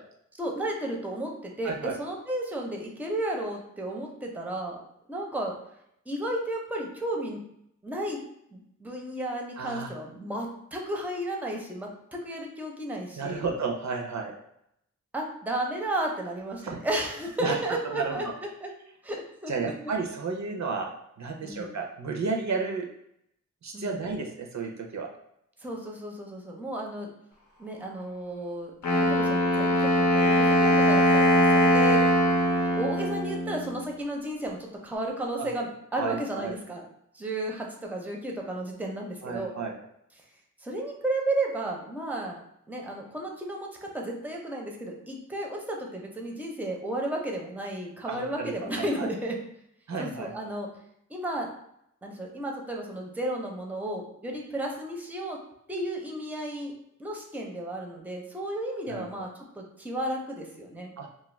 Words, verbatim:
そう、慣れてると思ってて、で、はいはい。そのテンションでいけるやろって思ってたら、なんか意外とやっぱり興味ない分野に関してはああ。全く入らないし、全くやる気起きないし、なるほど、はいはい。あ、ダメだってなりましたね。なるほどなるほど。じゃあ、やっぱりそういうのは何でしょうか、うん。無理やりやる必要ないですね、そういう時は。そうそうそうそうそうそう。もうあの、ね、あの、例えばその前提の恋愛事例とかだったら、まあ、それで大げさに言ったらその先の人生もちょっと変わる可能性がああるわけじゃないはいはい。ですか。じゅうはちとかじゅうきゅうとかの時点なんですけど、はいはい。それに比べれば、まあ、ね、あの、この気の持ち方絶対良くないんですけど、いっかい落ちたとって別に人生終わるわけでもない、変あ、わるわけでなるほど、もないのはいはい。で、そうそう、はいはい。あの、今、なんでしょう、今例えばそのゼロのものをよりプラスにしようっていう意味合いの試験ではあるので、そういう意味ではまあ、なるほど。ちょっと気は楽ですよね。あ、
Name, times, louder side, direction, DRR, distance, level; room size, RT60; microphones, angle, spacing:
voice 1, 0.4-4.8 5.1-5.5 6.1-7.4 7.8-8.2 8.5-13.5 15.1-18.2 18.6-18.7 19.0-19.7 21.4-21.7 23.7-24.0 25.6-27.1 27.6-32.0 32.8-36.8 37.1-39.5 40.6-42.4 42.7-49.4 50.0-50.7 51.1-51.5 52.0-55.4 55.7-56.7 57.0-60.9, right 1 dB, 5° right, 0 dB, 0.5 m, -33 dB
voice 2, 9.6-9.9 13.2-14.3 16.6-16.8 17.4-17.6 17.9-18.2 19.5-20.9 21.2-22.9 23.6-25.1 35.4-35.5 36.0-36.5 39.2-39.7 48.1-49.1 49.9-50.3 58.9-59.2 61.0-61.1, right 4 dB, 65° right, 1 dB, 0.5 m, -32 dB
Wind instrument woodwind instrument, 28.8-33.8, equal, 75° left, 0.6 m, -22 dB
2.3 x 2.2 x 3.2 m, 0.74 s
wide cardioid pair, 65°, 30 cm